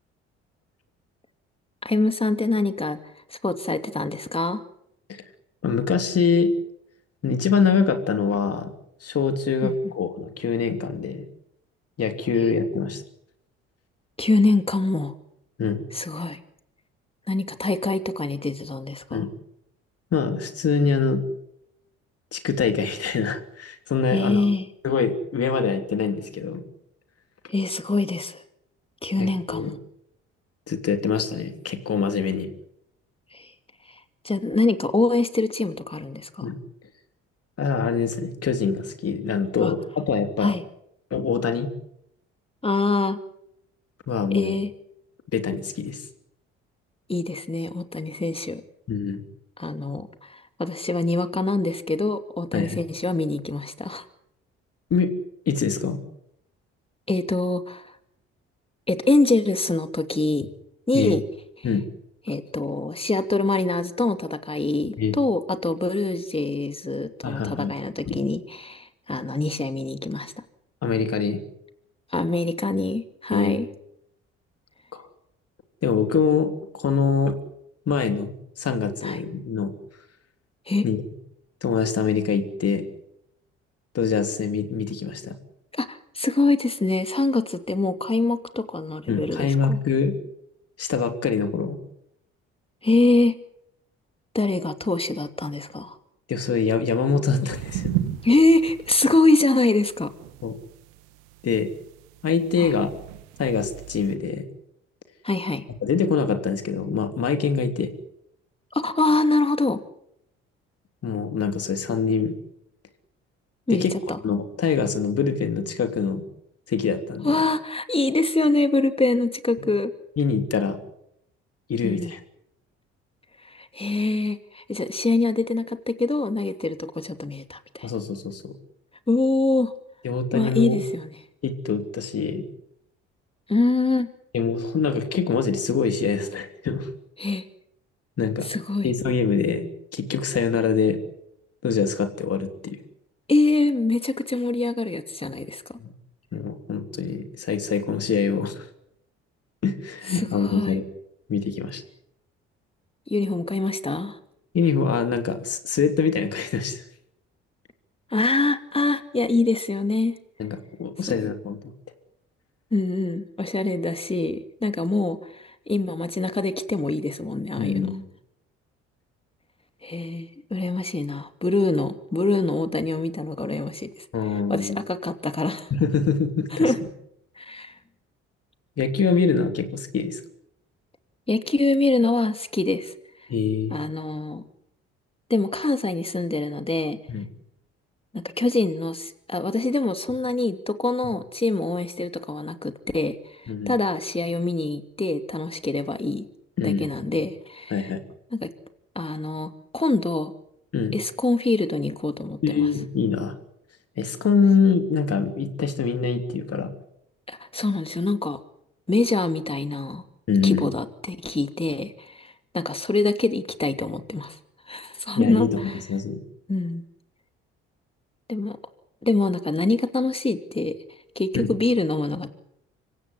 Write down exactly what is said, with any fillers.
あゆむさんって何かスポーツされてたんですか？昔、一番長かったのは、小中学うん。校のきゅうねんかんで野球やってました。きゅうねんかんも。うん。すごい。何か大会とかに出てたんですか？うん。まあ、普通にあの、地区大会みたいな、そんな、あの、ええすごい上まではやってないんですけど、えー、すごいです。9結構年間も。ずっとやってましたね。結構真面目に。じゃあ何か応援してるチームとかあるんですか？うん。ああ、あれですね。巨人が好きなんあ、と、あとはやっぱ、はい。大谷ああ、はもう、ええベタに好きです。いいですね、大谷選手。うん。あの、私はにわかなんですけど、大谷選はいはい。手は見に行きました。みいつですか？えっと、えっと、エンジェルスの時ええ。に、うん。えっと、シアトルマリナーズとの戦いえ、と、あとブルージェイズとはいのはいはい。戦いの時に、あの、に試合見に行きました。アメリカに。アメリカに、はい。ええ。でも僕もこの前のさんがつはい。のえ、に友達とアメリカ行ってドジャース戦見、見てきました。あ、すごいですね。さんがつってもう開幕とかのレベうん、開ルですか？幕したばっかりの頃。ええ、誰が投手だったんですか？で、それや山本だったんですよ。ええ、すごいじゃないですか。そうで、相手がタイガースってチームで、はいはい。出てこなかったんですけど、ま、マイケンがいて、あ、あー、なるほど。もうなんかそれさんにんで、結構見れちゃった。わあのタイガースのブルペンの近くの席だったんで、あ、いいですよね、ブルペンの近く。見に行ったらいるみたいな。うん。へえ。じゃあ、試合には出てなかったけど、投げてるとこちょっと見れたみたいあ、そうそうそうそう。な。おー。で、大まあ、いいです谷もよね。ヒット打ったし、うーん。でも、なんか結構マジですごい試合ですね。え、なんか、すごい。テイストゲームで結局サヨナラでドジャース勝って終わるっていう、えー、めちゃくちゃ盛り上がるやつじゃないですか。もう本当に最、最高の試合をすごアメリカい。で見てきました。ユニフォーム買いました？あユニフォーム、あ、なんかス、スウェットみたいなの買いました。あ、あ、いや、いいですよね。なんか、お、おしゃれだなと思って。うんうん。おしゃれだし、なんかもう、今街中で着てもいいですもんね、あうあいうの。ん。へえ、羨ましいな。ブルーの、ブルーの大谷を見たのが羨ましいです。うん。私赤かったから。確かに。野球を見るのは結構好きですか？野球見るのは好きです。あええ。の、でも関西に住んでるので、うん。なんか巨人のし、あ、私でもそんなにどこのチームを応援してるとかはなくって、うん。ただ試合を見に行って楽しければいいだけなんうん。で、はいはい。なんか、あの、今度、エスうん。コンフィールドに行こうと思っええ、てます。いいな。エスコンになんか行った人みんないいって言うから。そうなんですよ。なんか、メジャーみたいなう規模だん。って聞いて、なんかそれだけで行きたいと思ってます。そいや、んな、いいと思います、マジで。うん。でも、でもなんか何が楽しいって、結局ビーうん。ル飲むのが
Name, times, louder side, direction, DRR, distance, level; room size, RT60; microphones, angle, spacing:
voice 1, 1.8-3.0 3.3-4.6 9.6-9.7 14.2-15.1 15.9-16.4 17.3-19.2 24.1-24.7 27.5-28.4 29.0-29.8 33.3-33.5 34.2-36.5 39.6-39.7 40.4-40.6 42.6-43.2 44.3-44.7 47.1-48.6 49.6-54.0 57.1-57.9 58.9-60.5 60.9-61.2 62.3-70.3 72.1-73.7 79.0-79.2 80.7-80.8 85.7-89.8 92.8-93.4 94.3-96.0 98.2-100.1 102.6-102.8 105.2-105.6 108.7-109.8 113.7-114.2 117.2-119.9 121.8-122.1 123.4-127.9 129.1-129.7 130.3-131.1 133.5-134.1 137.2-137.4 138.4-138.9 143.3-145.8 150.1-150.8 153.1-154.2 158.1-160.2 161.1-161.3 162.7-167.9 169.8-174.0 174.3-175.7 176.6-176.8 177.4-177.7 181.3-182.9 183.7-184.4 185.3-187.0 188.1-193.2 193.4-196.3 196.6-197.8 198.4-198.5 199.0-200.3 200.9-202.7 207.3-208.4 208.9-210.0 210.4-214.4 214.7-215.8 216.5-216.8 218.3-218.6 219.0-220.7 221.2-222.3, left 2 dB, 15° left, 10 dB, 2.7 m, -24 dB
voice 2, 5.6-6.5 7.2-8.7 9.0-11.2 12.0-13.0 15.6-15.8 19.1-19.3 20.1-21.2 22.3-24.4 24.8-26.6 29.2-29.7 30.7-32.5 36.4-36.6 37.6-40.5 41.1-41.7 44.1-44.6 45.3-46.0 48.9-49.2 52.5-52.8 54.9-55.1 55.5-56.0 60.9-61.1 61.6-61.8 65.0-65.2 67.2-67.7 68.1-68.2 70.8-71.4 73.3-73.6 74.9-75.0 75.8-77.4 77.9-79.7 80.8-81.0 81.6-82.9 83.9-85.4 89.1-90.2 90.8-91.8 96.3-97.9 100.4-100.5 101.4-101.7 102.2-102.9 103.4-104.4 105.8-107.9 111.0-112.3 113.7-114.0 114.2-116.2 116.7-117.4 119.6-119.7 120.2-120.8 121.7-122.2 127.8-128.5 130.0-130.8 131.4-132.4 134.3-136.9 138.2-138.5 138.8-141.0 141.6-142.8 145.8-145.9 146.3-148.7 149.6-150.8 151.3-151.8 154.5-156.8 160.4-161.7 167.6-168.0 174.1-174.8 175.7-176.7 178.8-180.2 183.3-183.8 187.1-187.3 193.5-193.7 196.6-196.9 197.7-198.0 200.7-200.9 202.4-203.3 204.0-206.7 210.3-210.7 215.1-216.2 221.3-221.5, left 6 dB, 50° left, 8 dB, 3.2 m, -24 dB
sound 1, 97.5-99.2 99.7-104.2, right 13 dB, 80° right, 1.7 m, -35 dB
25.5 x 16.5 x 9.8 m, 0.78 s
hypercardioid pair, 55°, 31 cm